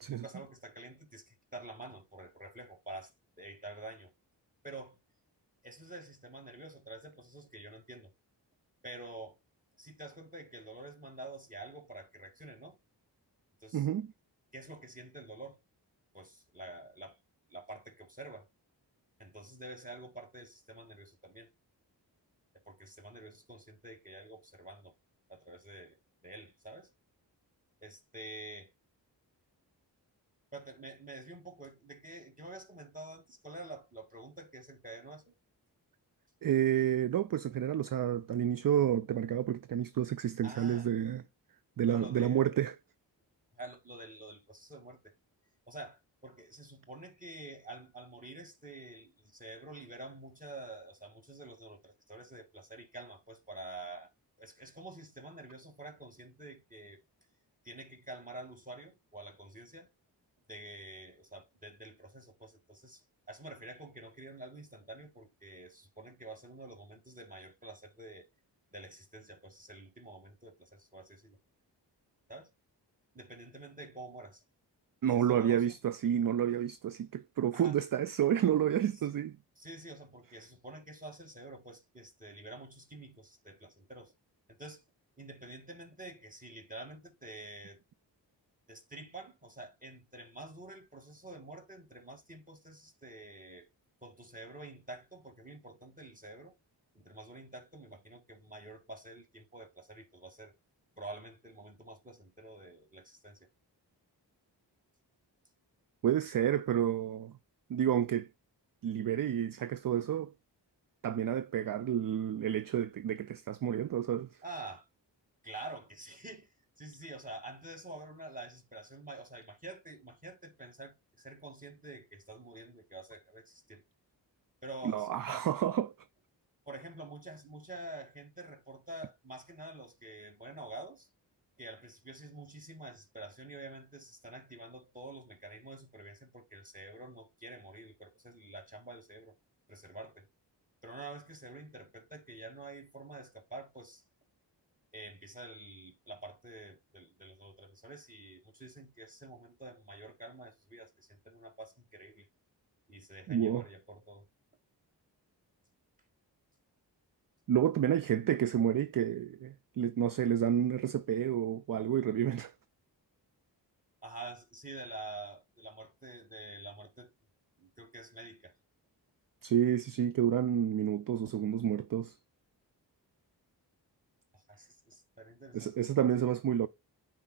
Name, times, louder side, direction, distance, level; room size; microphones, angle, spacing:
voice 1, 0.0-3.1 3.4-4.1 4.6-5.0 5.6-8.1 8.8-9.4 9.8-12.8 13.6-13.9 14.5-15.6 16.1-17.2 17.5-18.5 19.2-21.5 22.7-24.9 25.3-26.9 27.8-28.7 30.5-35.3 40.4-40.9 41.9-42.5 43.5-45.1 45.7-54.1 54.4-57.0 57.6-59.9 60.5-68.3 68.7-71.4 72.3-72.5 73.1-74.4 75.1-75.8 77.5-77.8 79.0-79.1 79.6-84.1 84.5-84.8 85.2-87.8 88.7-93.7 94.0-96.6 96.9-100.5 101.0-103.5 114.4-114.9 115.4-116.5 116.8-123.8 124.6-125.5 126.7-131.1 131.6-139.4 139.7-140.3 140.8-144.0 144.9-152.3 152.9-154.3 164.0-167.1 167.6-168.5 174.3-175.8, right 2 dB, 20° right, 2.2 m, -48 dB
voice 2, 13.7-14.1 36.4-41.2 41.8-42.8 75.0-79.4 106.0-107.3 107.7-108.3 108.8-110.3 111.0-114.3 124.8-125.9 153.3-153.6 157.5-162.5 169.4-172.1 175.5-176.7, right 10 dB, 50° right, 0.5 m, -30 dB
9.9 x 4.5 x 2.3 m
cardioid pair, 45°, 44 cm